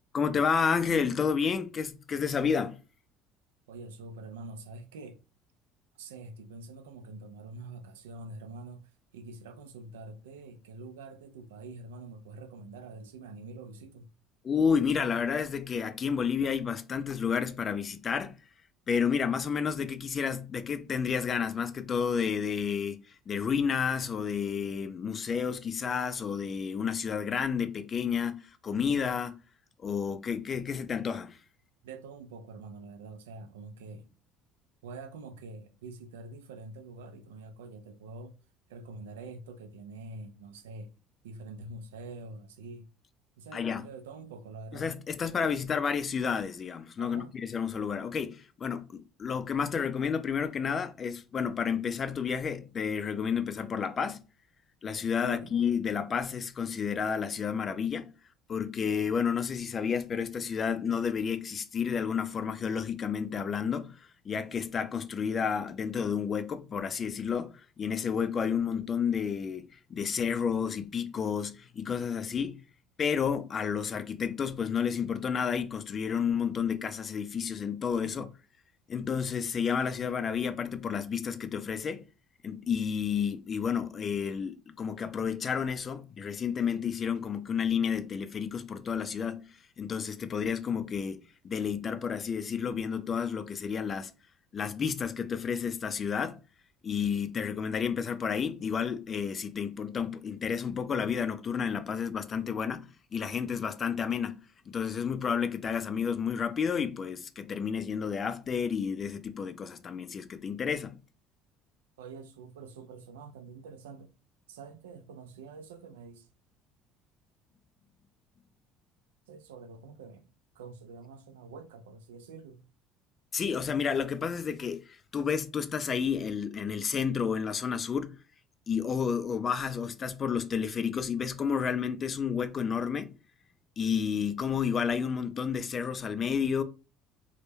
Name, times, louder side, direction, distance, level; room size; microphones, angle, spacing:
voice 1, 0.1-2.8 14.4-18.4 18.9-29.3 29.8-31.4 43.5-43.9 44.7-54.2 54.8-58.1 58.5-72.6 73.0-78.3 78.9-82.1 82.4-94.1 94.5-96.4 96.8-104.4 104.7-111.0 123.3-128.2 128.7-133.1 133.8-136.6, left 6 dB, 40° left, 0.3 m, -31 dB
voice 2, 3.7-5.2 5.9-14.1 31.8-34.1 34.8-38.4 38.7-40.9 41.2-42.9 43.4-44.9 47.0-47.3 55.2-55.5 78.0-78.3 112.0-114.1 114.5-116.3 119.3-120.3 120.5-122.6, right 3 dB, 85° right, 0.3 m, -46 dB
2.1 x 2.1 x 3.1 m
hypercardioid pair, 70°, 0 cm